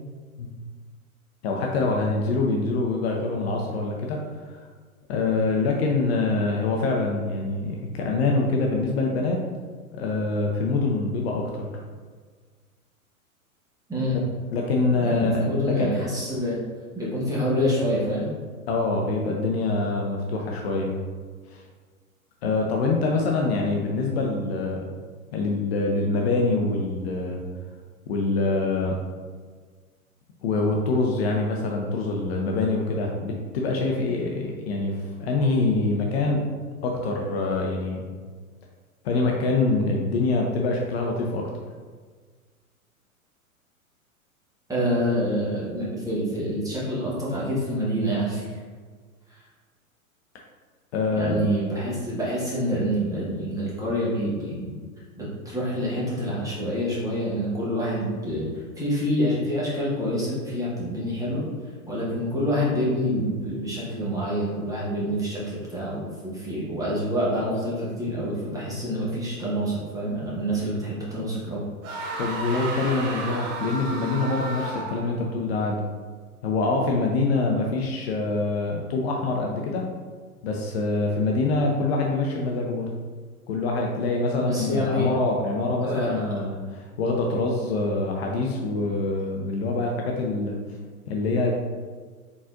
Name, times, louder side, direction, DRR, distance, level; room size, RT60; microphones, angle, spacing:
voice 1, 1.4-4.6 5.1-9.4 10.0-11.7 14.1-14.2 14.5-15.9 18.7-21.0 21.5-21.6 22.4-24.8 25.3-27.4 28.1-29.0 30.4-36.5 36.8-38.1 39.0-41.5 50.9-51.6 72.2-75.8 76.4-79.9 80.4-82.9 83.5-90.6 91.1-91.5, left 3 dB, 45° left, 0 dB, 0.6 m, -25 dB
voice 2, 15.0-16.6 16.9-18.3 44.7-48.5 49.3-49.4 51.2-54.7 55.2-58.5 58.8-61.4 61.9-71.6 84.4-85.1 85.8-86.4, equal, 10° right, -7 dB, 1.1 m, -27 dB
sound 1, 71.8-75.2, right 2 dB, 35° right, 1.0 m, -32 dB
3.9 x 3.8 x 2.5 m, 1.5 s
figure-of-eight pair, 105°, 43 cm